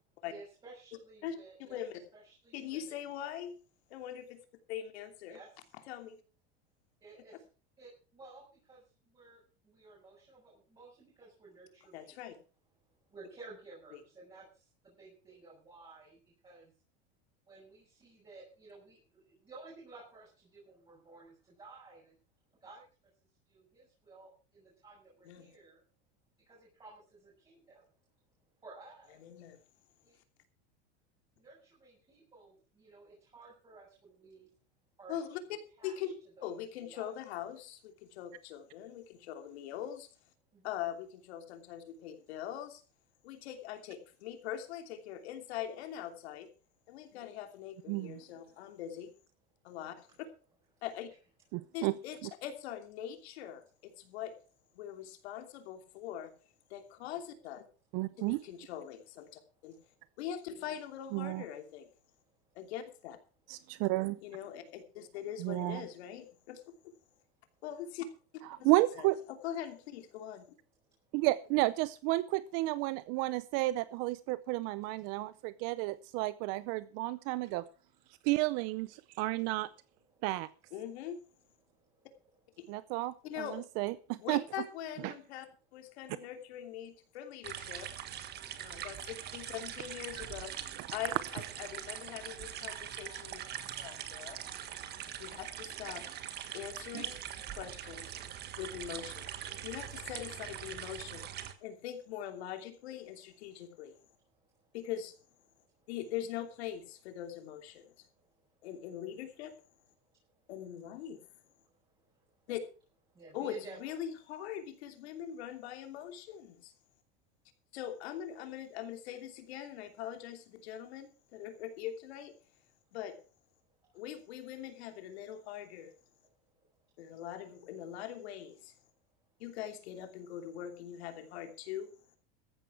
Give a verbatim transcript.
Like, especially, especially women. Especially Can you women. say why? I wonder if it's the same answer. Yes. Tell me. It, it, it, well, because we're we are emotional, but mostly because we're nurturing. That's right. We're caregivers, and that's the big thing of why. Because when we see that, you know, we the only thing left for us to do when we're born is to die, and God expects us to do His will in the time that we're mm. here, because He promises a kingdom for us. Amen. Nurturing people, you know, it's hard for us when we are. Well, look at we control. We control the house. We control the children. We control the meals. Mm-hmm. Uh, we control. Sometimes we pay the bills. We take. I take. Me personally, I take care of inside and outside. And we've got a half an acre here, so I'm busy a lot. I, I, it's it's our nature. It's what we're responsible for that causes us mm-hmm. to be controlling sometimes. And we have to fight a little yeah. harder, I think, against that. It's true. You know, it, it just it is what yeah. it is, right? Well, let's see. One quick. Oh, go ahead, please go on. Yeah, no, just one quick thing I want want to say that the Holy Spirit put in my mind, and I won't forget it. It's like what I heard a long time ago: feelings are not facts. Mm-hmm. And that's all you know, I want to say. Way back when Pastor was kind of nurturing me for leadership, uh, about sixteen, seventeen years ago, I, I I remember having this conversation with Pastor. You have to stop answering questions with emotion. You have to set aside the emotion and think more logically and strategically, because the, there's no place for those emotions in, in leadership and in life. That yeah, oh, it's yeah. really hard because women run by emotions. So I'm gonna I'm gonna I'm gonna say this again, and I apologize to the gentlemen that are here tonight, but we we women have it a little harder in a lot of in a lot of ways. You guys get up and go to work and you have it hard too.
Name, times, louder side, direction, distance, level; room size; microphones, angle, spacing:
voice 1, 0.3-1.8 2.1-3.1 5.2-5.8 7.0-7.5 7.8-12.2 13.1-16.7 17.5-22.2 22.6-23.1 23.5-25.8 26.5-27.8 28.6-29.2 30.0-30.2 31.4-34.5 35.0-35.3 35.8-35.9 36.4-37.1 40.5-40.7 50.1-50.2 50.7-50.8 51.7-51.8 59.7-60.1 62.2-62.4 63.7-63.8 67.2-67.6 70.9-71.2 77.2-77.5 78.1-78.3 78.9-79.2 80.1-80.2 81.6-82.8 98.4-98.6 103.5-104.8 105.5-105.9 107.9-108.7 110.0-110.5 111.6-112.5 113.1-114.0 123.7-123.8 126.2-127.2, right 3 dB, 15° right, 6.2 m, -56 dB
voice 2, 1.2-2.0 2.5-3.6 3.9-4.4 4.7-5.4 5.9-6.2 11.9-12.3 25.2-25.5 29.2-29.6 35.1-35.4 35.8-36.1 36.4-40.1 40.6-42.8 43.2-46.5 46.9-49.1 49.6-50.1 50.8-51.1 51.7-54.3 54.7-56.3 56.7-57.6 58.2-59.7 60.2-61.9 62.5-63.2 64.2-66.7 67.6-68.1 68.6-68.7 69.0-70.5 80.7-81.2 82.6-82.7 83.2-83.6 84.2-85.5 85.7-87.9 88.6-90.5 90.9-94.4 95.2-96.0 96.5-97.2 97.6-98.1 98.6-99.3 99.6-101.3 101.6-104.0 104.7-105.1 105.9-108.1 108.6-109.5 110.5-111.2 112.5-112.6 113.3-116.7 117.7-122.3 122.9-123.2 123.9-125.9 127.0-128.7 129.4-131.9, left 10 dB, 80° left, 3.0 m, -42 dB
voice 3, 47.9-48.2 51.5-52.0 52.2-52.3 57.9-58.4 61.1-61.4 63.5-64.2 65.4-65.9 68.5-69.2 71.1-77.6 78.2-79.7 80.2-80.5 82.7-84.4 85.0-85.1 96.9-97.0, right 19 dB, 50° right, 0.7 m, -32 dB
sound 1, 87.4-101.5, right 10 dB, 30° right, 1.5 m, -43 dB
14.0 x 11.0 x 4.7 m
supercardioid pair, 150°, 32 cm